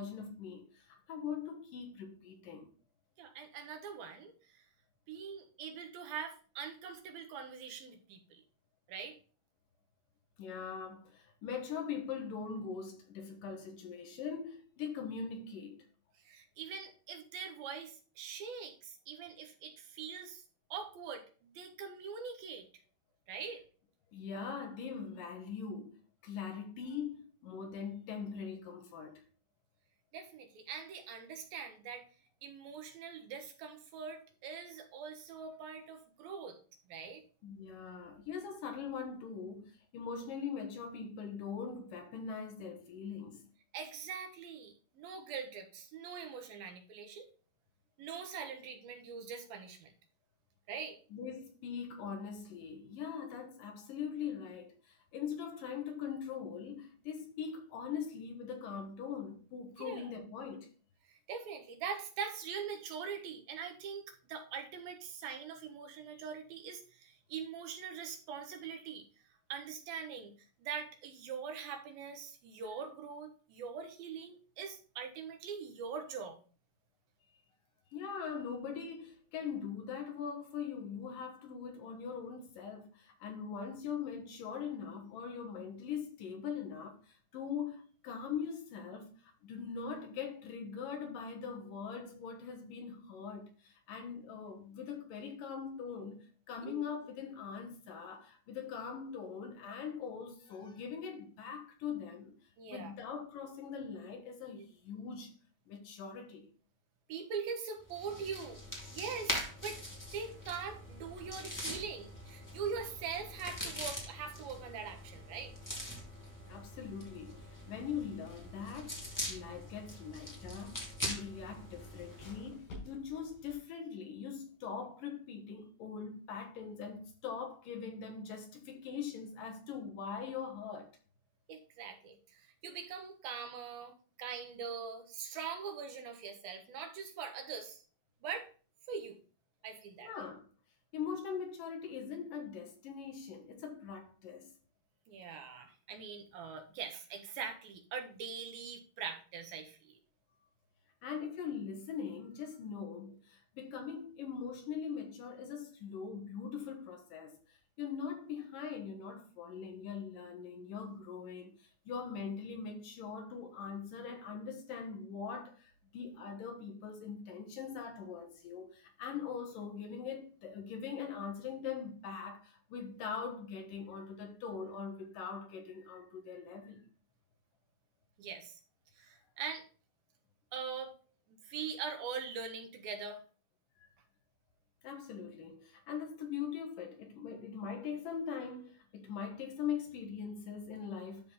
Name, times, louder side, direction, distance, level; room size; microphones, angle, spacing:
voice 1, 0.0-2.7 10.4-15.8 24.1-29.2 37.4-43.5 51.1-60.7 77.9-102.4 102.7-105.3 105.7-106.5 116.5-120.8 121.1-130.9 140.0-140.5 140.9-144.5 151.0-176.8 183.8-183.9 184.8-191.3, left 6 dB, 70° left, 3.0 m, -42 dB
voice 2, 3.2-4.6 5.1-8.4 8.9-9.2 16.2-20.4 20.7-22.7 23.3-23.6 30.1-32.1 32.4-36.6 36.9-37.2 43.7-47.3 48.0-49.9 50.7-51.0 59.8-60.1 61.1-69.0 69.5-76.4 96.6-96.8 102.6-102.9 104.5-104.6 107.1-108.6 108.9-109.8 110.1-115.5 131.5-137.8 138.2-138.5 138.9-139.2 139.6-140.1 145.1-150.0 178.2-178.6 178.9-179.6 180.5-180.9 181.3-183.2, right 6 dB, 90° right, 3.2 m, -43 dB
sound 1, 107.9-122.5, equal, 15° left, 0.6 m, -43 dB
sound 2, 117.1-123.6, left 2 dB, 90° left, 7.0 m, -55 dB
12.5 x 4.3 x 3.7 m
omnidirectional pair, 4.1 m